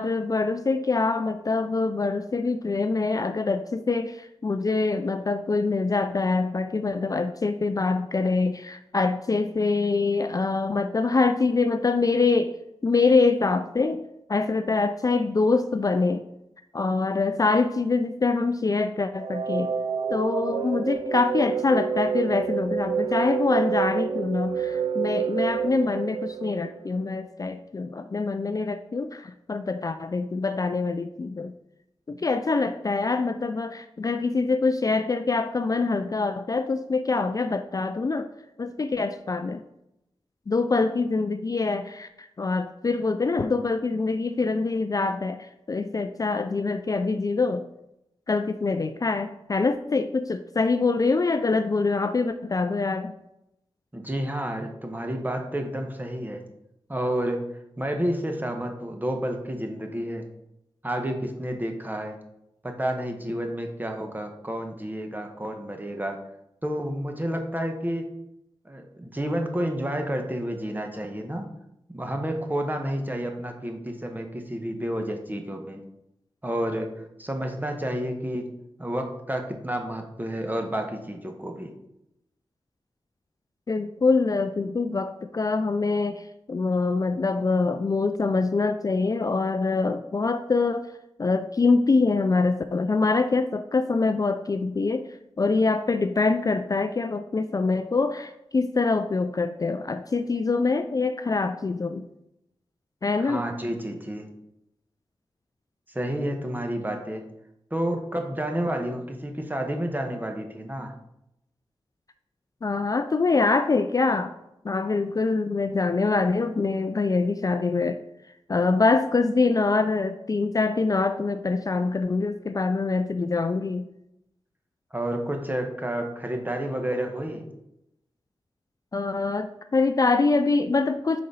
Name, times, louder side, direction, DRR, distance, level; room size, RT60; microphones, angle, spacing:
voice 1, 0.0-12.6 12.8-14.0 14.3-16.2 16.7-19.7 20.1-31.5 32.1-38.3 38.6-39.6 40.5-47.7 48.3-53.1 83.7-90.9 91.2-95.1 95.4-102.1 103.0-103.4 112.6-114.3 114.6-118.0 118.5-123.9 128.9-131.2, left 3 dB, 35° left, 9 dB, 0.4 m, -24 dB
Dark Plasma, 19.2-27.1, right 7 dB, 60° right, 0.5 m, -28 dB
voice 2, 53.9-56.4 56.9-57.5 57.8-60.3 60.8-62.2 62.6-66.2 66.6-68.1 68.6-71.5 71.9-75.8 76.4-76.9 77.2-78.5 78.8-81.7 103.2-104.3 105.9-107.3 107.7-110.9 124.9-127.4, right 1 dB, 20° right, 4 dB, 1.1 m, -30 dB
5.1 x 3.8 x 5.4 m, 0.84 s
cardioid pair, 45°, 10 cm